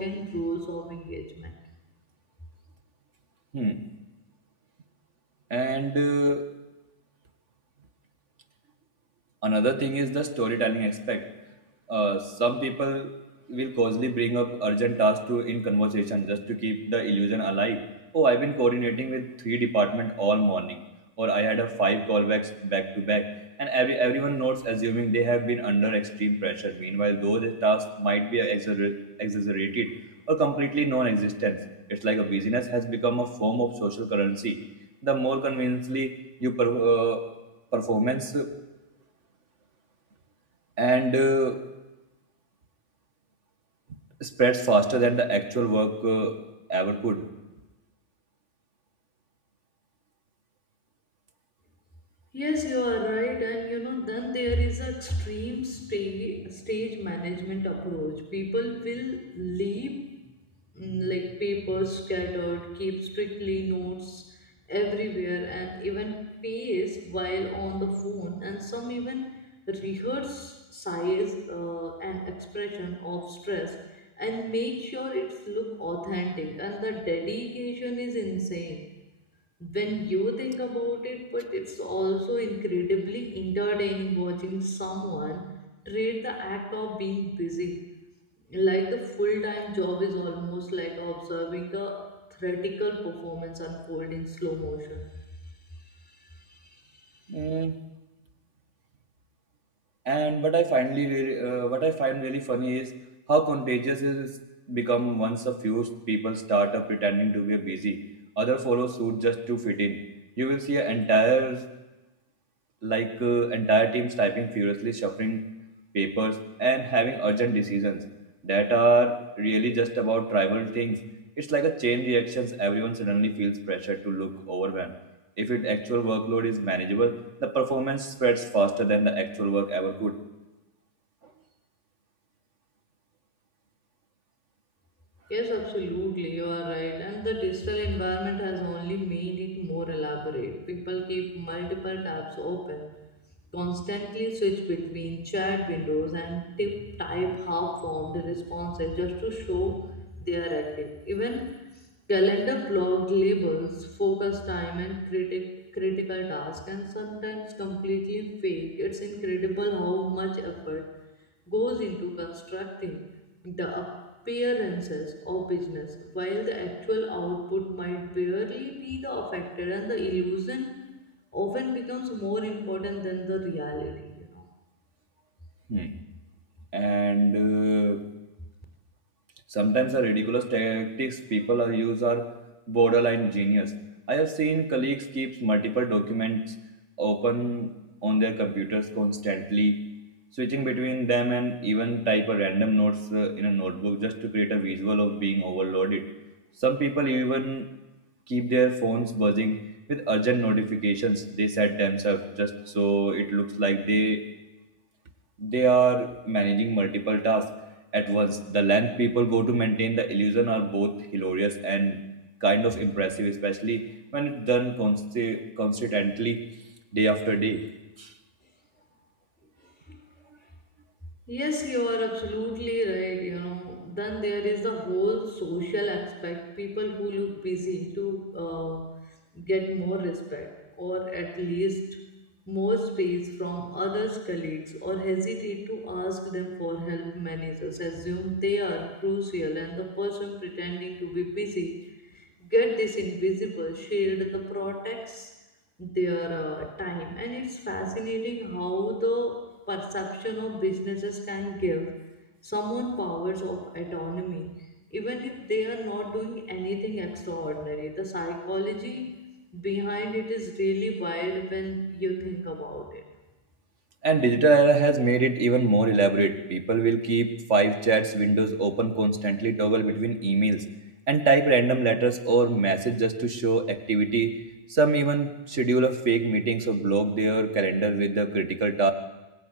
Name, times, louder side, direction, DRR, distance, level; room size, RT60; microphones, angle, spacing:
voice 1, 0.0-1.6 52.3-60.0 60.7-64.2 64.7-69.3 69.7-78.8 79.6-85.5 85.9-87.8 88.5-92.0 92.3-95.0 135.3-142.8 143.5-149.9 150.2-151.6 152.1-160.9 161.5-163.1 163.4-164.0 164.2-170.7 171.3-174.4 219.9-220.0 221.3-228.9 229.3-230.5 230.8-232.0 232.5-241.8 242.1-245.3 245.8-249.4 249.7-251.9 252.4-254.6 254.9-259.2 259.5-263.0, equal, 10° left, 5 dB, 4.1 m, -30 dB
voice 2, 5.5-6.5 9.4-11.3 11.9-13.1 13.5-17.8 18.1-20.8 21.2-23.3 23.6-29.9 30.3-31.6 31.9-34.6 35.0-36.1 36.4-37.2 37.7-38.5 40.8-41.6 44.2-46.4 46.7-47.3 97.3-97.8 100.1-102.9 103.3-104.3 104.7-108.0 108.4-110.0 110.4-111.6 112.8-115.4 115.9-118.0 118.4-121.0 121.4-124.9 125.4-130.2 175.7-175.9 176.7-178.0 179.5-182.3 182.7-183.7 184.1-186.5 187.0-187.7 188.0-189.8 190.4-196.1 196.6-197.7 198.3-204.2 205.4-207.5 207.9-212.0 212.4-216.4 216.9-217.6 218.0-218.1 264.0-270.6 271.1-274.4 274.7-278.9, right 3 dB, 75° right, 7 dB, 2.2 m, -25 dB
26.0 x 22.5 x 9.3 m, 1.1 s
omnidirectional pair, 1.2 m